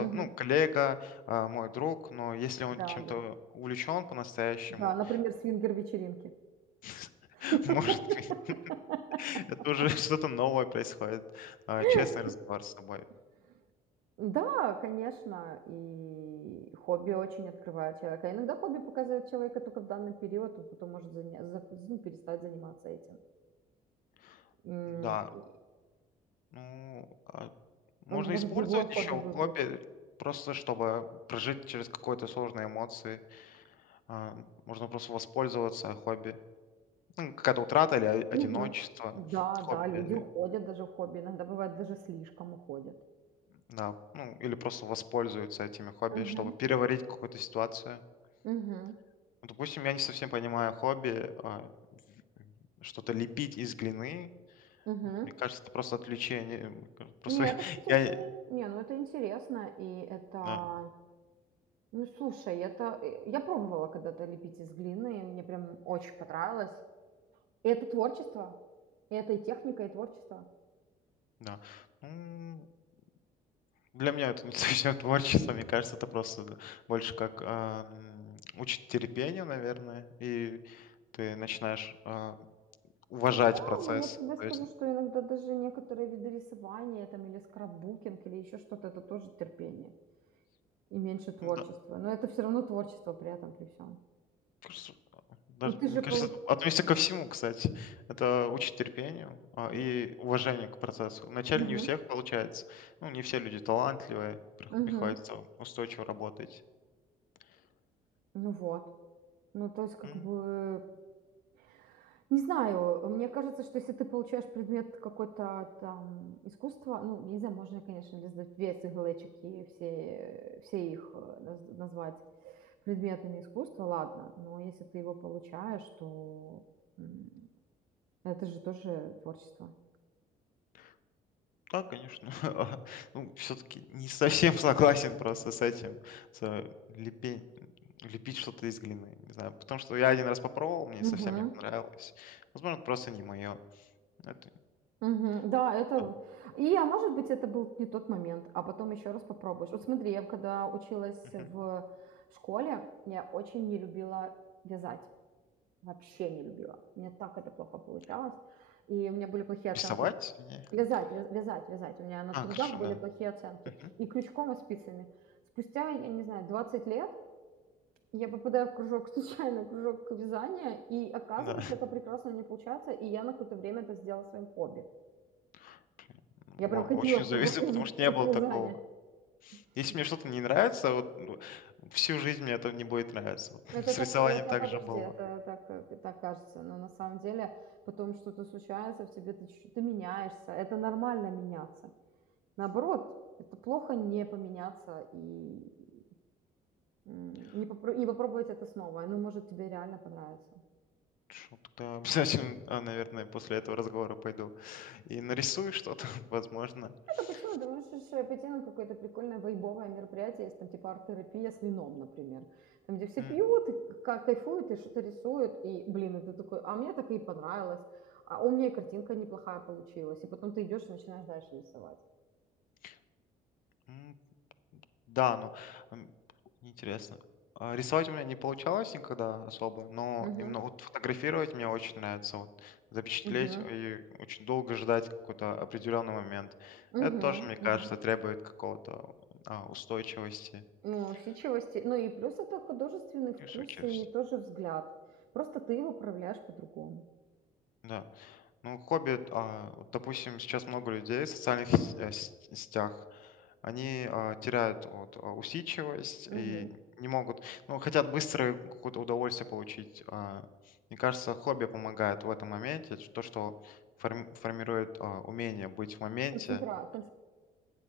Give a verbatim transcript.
ну, коллега, а, мой друг, но если он Да, да. чем-то увлечен Да, по-настоящему, например, свингер-вечеринки. может быть, это уже что-то новое происходит. А, честный разговор с собой. Да, конечно, и хобби очень открывает человека. А иногда хобби показывает человека только в данный период, он потом может заня за ну, перестать заниматься этим. М, Да, ну, а, он можно может использовать другое хобби еще выбрать. хобби просто, чтобы прожить через какие-то сложные эмоции. А, можно просто воспользоваться хобби. Ну, какая-то утрата или о- Мгм. одиночество Да, с да, люди хобби. уходят даже в хобби, иногда бывает даже слишком уходят. Да, ну, или просто воспользуются этими хобби, чтобы Мгм. переварить какую-то ситуацию. Мгм. Ну, допустим, я не совсем понимаю хобби, а, в- что-то лепить из глины. Мне Мгм. кажется, это просто отвлечение. М, ка- Просто Нет, это, я, кстати, не, ну это интересно, и да, это, ну слушай, это, э, я пробовала когда-то лепить из глины, и мне прям очень понравилось. И это творчество, и это и техника, и творчество. да. Ну, для меня это не совсем творчество, мне кажется, это просто д- больше как а, м, учит терпению, наверное, и ты начинаешь а, уважать Да, но я процесс. тебе То есть, скажу, что иногда даже некоторые виды рисования, там, или скрапбукинг, или еще что-то, это тоже терпение и меньше м, да, творчества. Но это все равно творчество при этом, при всем. кажется, а, И даже, ты мне же кажется, получ относится ко всему, кстати. Это учит терпению а, и уважению к процессу. Вначале не у Мгм. всех получается. Ну, не все люди талантливые, при- Мгм. приходится устойчиво работать. Ну вот. Ну, то есть, как М, бы, не знаю, мне кажется, что если ты получаешь предмет какой-то там искусства, ну, не знаю, можно, конечно, ли сдать весь глечики, все, все их э, наз- назвать предметами искусства, ладно, но если ты его получаешь, то м, это же тоже творчество. Да, конечно. Ну, все-таки не совсем согласен просто с этим, с э, лепень- лепить что-то из глины. Не знаю, потому что я один раз попробовал, мне совсем не Мгм. понравилось. Возможно, это просто не мое. Это, Мгм. Да, да. это и, а может быть, это был не тот момент, а потом еще раз попробуешь. Вот смотри, я когда училась Мгм. в школе, я очень не любила вязать. Вообще не любила. Мне так это плохо получалось. И у меня были плохие оценки. Рисовать? Не. Вязать, вя- вязать, вязать. У меня на А, трудах хорошо, были да. плохие оценки. Мгм. И крючком, и спицами. Спустя, я не знаю, двадцать лет я попадаю в кружок, случайно кружок вязания, и Да. оказывается, это прекрасно у меня получается, и я на какое-то время это сделала своим хобби. Я прям Вау, ходила очень в кружок завидую, потому что не кружок было такого. вязания. Если мне что-то не нравится, вот, ну, всю жизнь мне это не будет нравиться. Вот Это с так, рисованием это также подожди, было. это так, э, так кажется, но на самом деле потом что-то случается в тебе, ты чуть ты меняешься, это нормально меняться. Наоборот, это плохо не поменяться и, м, не попро не попробовать это снова. Оно может тебе реально понравиться. Что тогда обязательно, а, наверное, после этого разговора пойду и нарисую что-то, возможно. Это почему? Ты можешь э, пойти на какое-то прикольное вайбовое мероприятие, есть там типа арт-терапия с вином, например. Там, где все М, пьют, и ка- кайфуют, и что-то рисуют, и, блин, и ты такой, а мне так и понравилось, а у меня и картинка неплохая получилась, и потом ты идешь и начинаешь дальше рисовать. м, да, ну, м, интересно. А, рисовать у меня не получалось никогда особо, но Мгм. именно вот фотографировать мне очень нравится. Вот запечатлеть Мгм. и очень долго ждать какой-то определенный момент. Это тоже, Мгм. мне Мгм. кажется, требует какого-то а, устойчивости Ну, усидчивости, ну и плюс это художественный и вкус и усидчивости. тоже взгляд. Просто ты его проявляешь по-другому. Да. Ну, хобби, а, вот, допустим, сейчас много людей в социальных с- э, с- сетях, они а, теряют вот, а, усидчивость и Мгм. не могут, ну, хотят быстро какое-то удовольствие получить. А, мне кажется, хобби помогает в этом моменте, то, что форми- формирует а, умение быть в моменте. Концентра конц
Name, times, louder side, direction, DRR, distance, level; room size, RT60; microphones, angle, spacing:
voice 1, 0.0-2.8 3.1-4.9 6.8-7.1 7.4-8.0 9.2-12.1 12.5-13.0 24.2-24.4 25.0-25.3 26.5-27.0 27.3-27.5 28.1-29.8 30.2-33.6 33.9-36.4 37.2-39.2 39.7-40.2 43.7-47.0 47.3-48.0 49.4-51.7 52.8-54.3 55.4-56.7 57.0-58.1 60.4-60.6 71.4-72.7 73.9-82.4 83.1-84.5 91.4-91.5 94.6-94.9 95.6-95.7 96.0-104.7 105.0-106.6 110.0-110.3 130.8-130.9 131.7-137.4 138.0-143.6 144.2-144.3 151.4-151.5 159.7-160.6 162.3-162.9 163.8-163.9 171.4-171.7 175.6-176.1 176.7-178.7 179.4-185.1 197.5-197.6 201.3-201.5 201.8-206.9 213.2-213.3 222.8-222.9 223.9-224.1 225.1-226.1 226.6-227.1 227.6-234.0 234.3-235.0 235.4-239.0 239.4-240.6 243.4-244.0 247.8-249.7 250.0-253.4 253.6-258.6 258.8-260.4 260.9-266.6, left 10 dB, 70° left, 16 dB, 0.4 m, -34 dB
voice 2, 2.8-3.2 4.7-6.3 7.3-9.4 11.8-12.3 14.2-23.2 24.6-25.4 28.1-29.5 38.3-38.7 39.2-42.9 46.1-46.5 48.4-48.9 54.9-55.3 57.3-60.9 61.9-66.8 67.6-68.6 69.1-70.5 83.5-89.9 90.9-94.0 95.6-96.3 99.7-99.9 101.5-101.9 104.7-105.2 108.3-108.9 109.5-110.9 111.6-126.6 127.0-127.5 128.2-129.7 141.0-141.5 145.0-154.3 154.6-155.0 155.8-160.0 160.7-163.6 164.0-165.1 165.6-167.1 168.1-174.8 176.6-178.7 183.7-191.7 192.6-193.1 193.6-196.0 197.1-200.4 207.1-213.8 214.0-222.0 230.2-230.6 233.2-233.7 236.9-237.9 240.8-244.9 245.3-247.0 256.3-256.7 266.3-267.1, right 12 dB, 80° right, 7 dB, 0.4 m, -36 dB
7.6 x 6.7 x 5.3 m, 1.4 s
cardioid pair, 120°, 15 cm